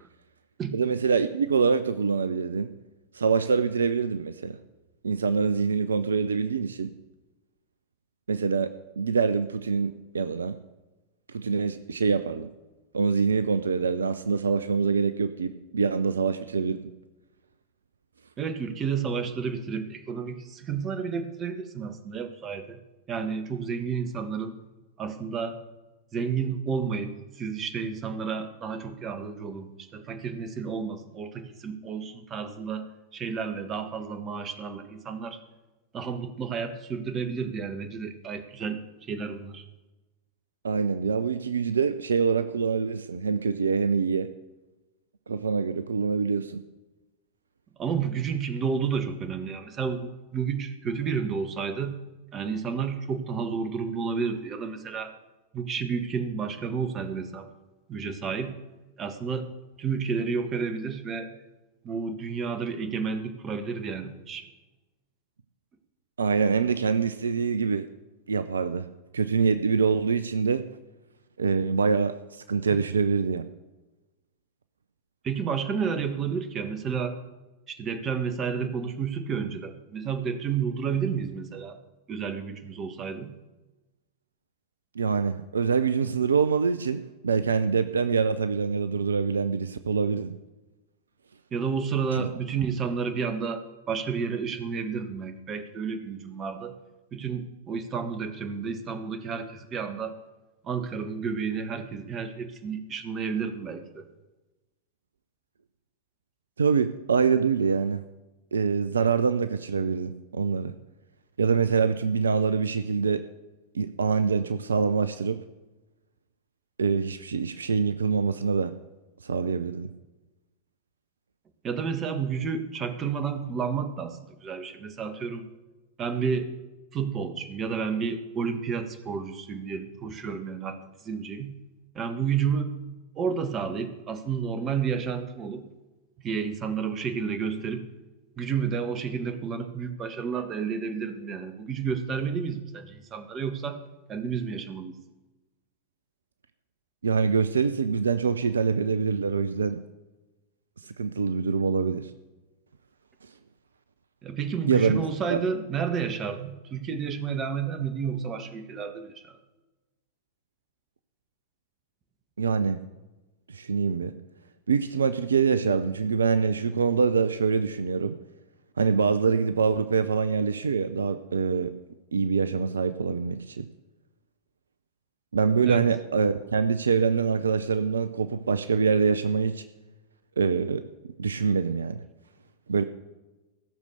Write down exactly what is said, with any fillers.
Ya da mesela iplik olarak da kullanabilirdin. Savaşları bitirebilirdin mesela. İnsanların zihnini kontrol edebildiğin için. Mesela giderdin Putin'in yanına. Putin'e şey yapardın. Onun zihnini kontrol ederdin. Aslında savaşmamıza gerek yok deyip bir anda savaş bitirebilirdin. Evet, ülkede savaşları bitirip ekonomik sıkıntıları bile bitirebilirsin aslında ya bu sayede. Yani çok zengin insanların aslında zengin olmayın. Siz işte insanlara daha çok yardımcı olun. İşte fakir nesil olmasın, orta kesim olsun tarzında şeylerle, daha fazla maaşlarla insanlar daha mutlu hayat sürdürebilirdi yani. Bence de gayet güzel şeyler bunlar. Aynen. Ya bu iki gücü de şey olarak kullanabilirsin. Hem kötüye hem iyiye. Kafana göre kullanabiliyorsun. Ama bu gücün kimde olduğu da çok önemli yani. Mesela bu, bu güç kötü birinde olsaydı yani insanlar çok daha zor durumda olabilirdi. Ya da mesela bu kişi bir ülkenin başkanı olsaydı mesela bu güce sahip aslında tüm ülkeleri yok edebilir ve bu dünyada bir egemenlik kurabilirdi yani bu kişi. Aynen. Hem de kendi istediği gibi yapardı. Kötü niyetli biri olduğu için de e, bayağı sıkıntıya düşürebilirdi yani. Peki başka neler yapılabilir ki? Mesela işte deprem vesaire de konuşmuştuk ya önceden. Mesela bu depremi durdurabilir miyiz mesela özel bir gücümüz olsaydı? Yani özel gücün sınırı olmadığı için belki hani deprem yaratabilen ya da durdurabilen birisi olabilirdi. Ya da o sırada bütün insanları bir anda başka bir yere ışınlayabilirdim belki. Belki de öyle bir gücüm vardı. Bütün o İstanbul depreminde İstanbul'daki herkesi bir anda Ankara'nın göbeğine herkes her hepsini ışınlayabilirdim belki de. Tabii aynen öyle yani. Ee, zarardan da kaçırabilirdin onları. Ya da mesela bütün binaları bir şekilde i- aniden çok sağlamlaştırıp e, hiçbir şey, hiçbir şeyin yıkılmamasına da sağlayabilirdin. Ya da mesela bu gücü çaktırmadan kullanmak da aslında güzel bir şey. Mesela atıyorum ben bir futbolcuyum ya da ben bir olimpiyat sporcusuyum diyelim. Koşuyorum yani atletizmciyim. Yani bu gücümü orada sağlayıp aslında normal bir yaşantım olup diye insanlara bu şekilde gösterip gücümü de o şekilde kullanıp büyük başarılar da elde edebilirdim yani. Bu gücü göstermeli miyiz mi sence insanlara yoksa kendimiz mi yaşamalıyız? Yani gösterirsek bizden çok şey talep edebilirler. O yüzden sıkıntılı bir durum olabilir. Ya peki bu Ya da gücün mesela olsaydı nerede yaşardın? Türkiye'de yaşamaya devam eder miydin yoksa başka ülkelerde mi yaşardın? yani düşüneyim bir. Büyük ihtimal Türkiye'de yaşardım. Çünkü ben hani şu konuda da şöyle düşünüyorum. Hani bazıları gidip Avrupa'ya falan yerleşiyor ya daha e, iyi bir yaşama sahip olabilmek için. Ben böyle hani Evet. e, kendi çevremden, arkadaşlarımdan kopup başka bir yerde yaşamayı hiç e, düşünmedim yani. Böyle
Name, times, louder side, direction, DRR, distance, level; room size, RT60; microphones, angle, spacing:
voice 1, 0.7-2.7 3.1-4.6 5.0-6.9 8.3-10.6 11.3-12.5 12.9-16.9 40.6-44.3 45.3-46.6 66.2-67.9 68.3-68.8 69.1-70.6 71.4-73.4 85.0-90.4 92.1-92.3 106.6-108.0 108.5-110.7 111.4-113.2 113.7-115.4 116.8-118.7 119.2-119.9 147.0-149.8 150.8-152.1 153.2-153.3 154.7-155.0 155.3-155.4 162.4-162.8 163.5-164.1 164.7-168.2 168.8-171.7 172.1-173.7 175.3-179.6 180.4-180.8 181.2-182.0 182.7-182.8, right 5 dB, 70° right, 12 dB, 0.5 m, -25 dB
voice 2, 18.4-22.8 23.1-24.6 25.0-25.6 26.1-32.9 33.1-35.4 35.9-38.8 39.1-39.7 47.8-52.0 52.3-55.1 55.5-57.5 57.9-58.5 59.0-59.5 59.8-61.3 61.8-64.5 72.7-72.8 75.2-77.2 77.7-81.8 82.1-83.3 91.5-96.8 97.1-100.2 100.6-104.1 121.6-125.5 126.0-126.5 126.9-131.5 131.9-132.7 133.1-135.7 136.2-137.8 138.4-143.8 144.1-145.0 154.2-159.4 175.6-175.8, right 6 dB, 30° right, 8 dB, 1.5 m, -31 dB
15.5 x 6.6 x 6.8 m, 1.1 s
figure-of-eight pair, 90°, 0 cm